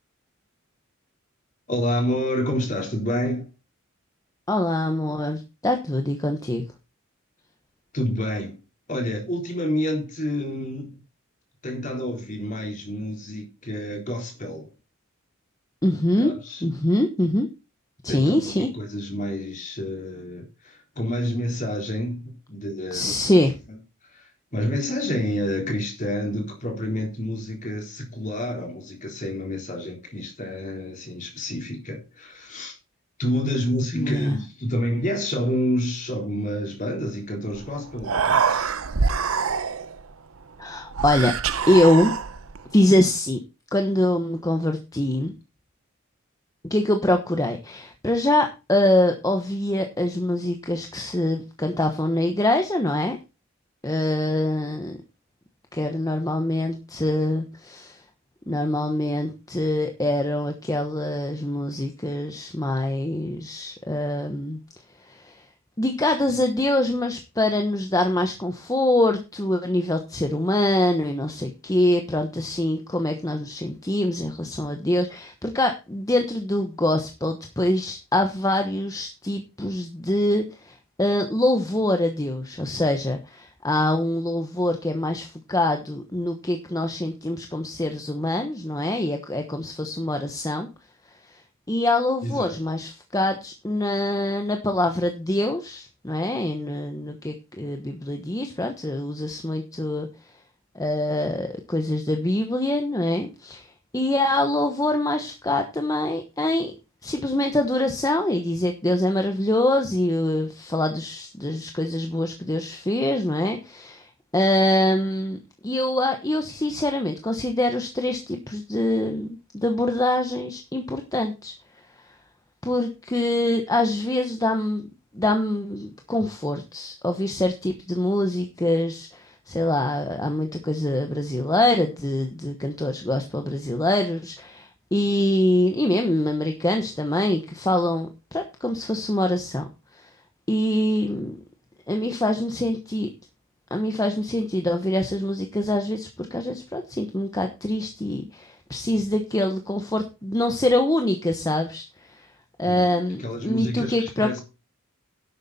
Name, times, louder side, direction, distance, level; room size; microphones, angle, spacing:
voice 1, 1.7-3.5 7.9-8.6 8.9-11.0 11.6-14.7 16.2-16.6 18.1-32.8 33.2-38.7 92.2-92.6 152.6-154.4, equal, 40° left, 4.0 m, -29 dB
voice 2, 4.5-6.6 15.8-16.3 16.6-17.5 18.0-18.7 22.9-23.5 33.9-34.4 40.6-41.3 41.7-42.1 42.7-43.4 43.7-45.3 46.6-53.2 53.8-55.0 55.7-58.0 58.5-64.6 65.1-65.4 65.8-90.7 91.3-91.4 91.7-100.1 100.7-103.7 103.9-106.7 107.0-114.1 114.3-115.4 115.6-121.5 122.6-124.8 125.1-139.7 140.5-141.4 141.9-143.1 143.7-151.9 152.2-152.3 152.6-154.4, left 1 dB, 15° left, 1.0 m, -24 dB
Human voice, 37.5-37.7 37.9-40.0 40.9-42.6, right 5 dB, 80° right, 0.8 m, -24 dB
11.0 x 8.3 x 4.2 m
head